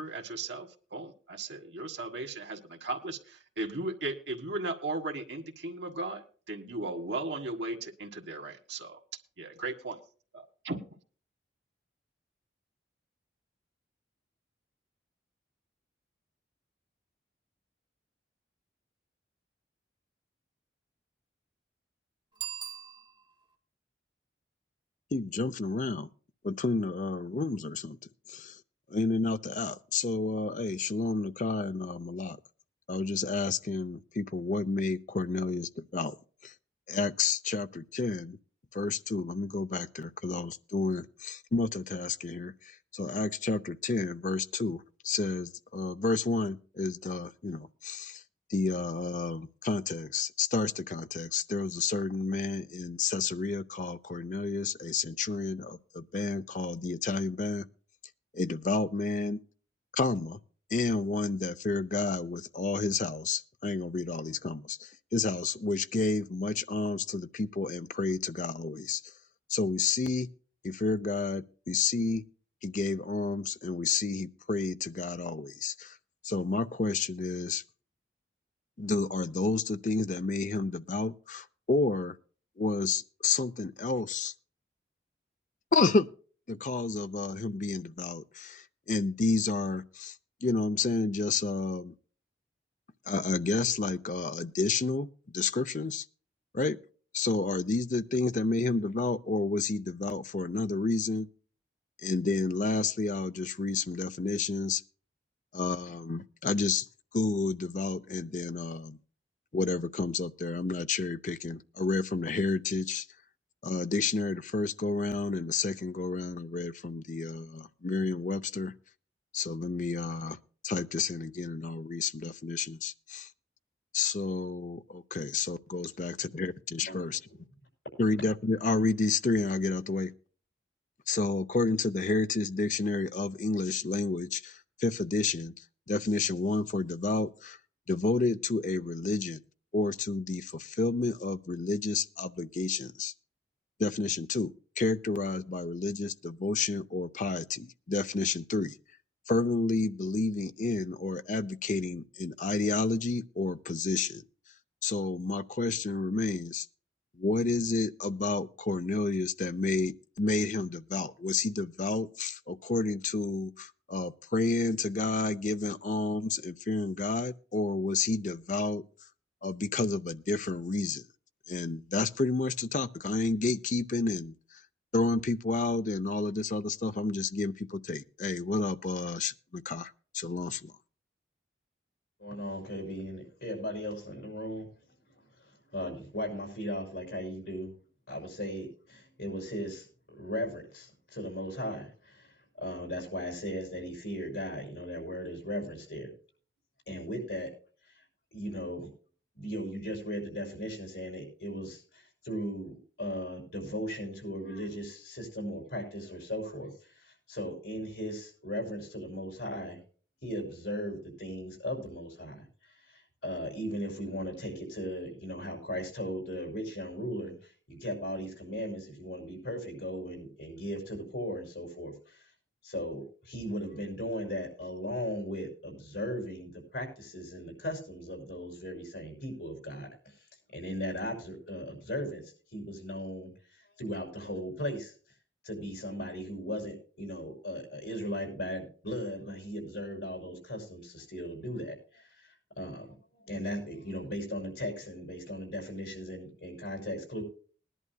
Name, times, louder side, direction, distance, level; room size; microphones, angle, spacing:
voice 1, 0.0-9.0 9.4-10.0 10.3-10.8, right 2 dB, 80° right, 1.6 m, -36 dB
Bicycle bell, 22.3-23.6, right 9 dB, 25° right, 1.7 m, -41 dB
voice 2, 25.1-26.1 26.4-28.0 28.3-28.5 28.9-32.4 32.9-36.2 36.4-36.5 36.9-38.4 38.7-42.5 42.9-48.2 48.5-57.7 58.3-59.4 59.9-60.4 60.7-69.0 69.5-70.3 70.6-72.2 72.6-76.0 76.2-77.6 78.8-82.2 82.6-84.3 85.7-86.1 86.5-90.1 90.4-91.9 93.1-96.0 96.5-96.8 97.1-101.3 102.0-104.8 105.5-106.9 107.1-109.0 109.5-113.1 113.6-118.7 119.3-120.4 120.6-123.3 123.9-127.2 128.0-130.1 131.1-135.5 135.9-137.6 137.9-139.4 139.7-143.1 143.8-148.7 149.3-154.2 154.8-156.7 157.2-168.8 169.4-171.0 171.5-174.4 174.9-180.7, left 3 dB, 45° left, 0.5 m, -30 dB
voice 3, 126.9-127.2 182.2-187.7 188.1-192.3 192.6-196.1 196.9-197.5 198.3-198.9 199.3-209.8 210.2-212.5 212.9-222.2 222.6-230.1 230.5-233.3 233.8-234.9 235.4-242.0 242.6-242.9 243.1-247.2, equal, 75° left, 6.1 m, -37 dB
20.5 x 11.0 x 2.2 m
head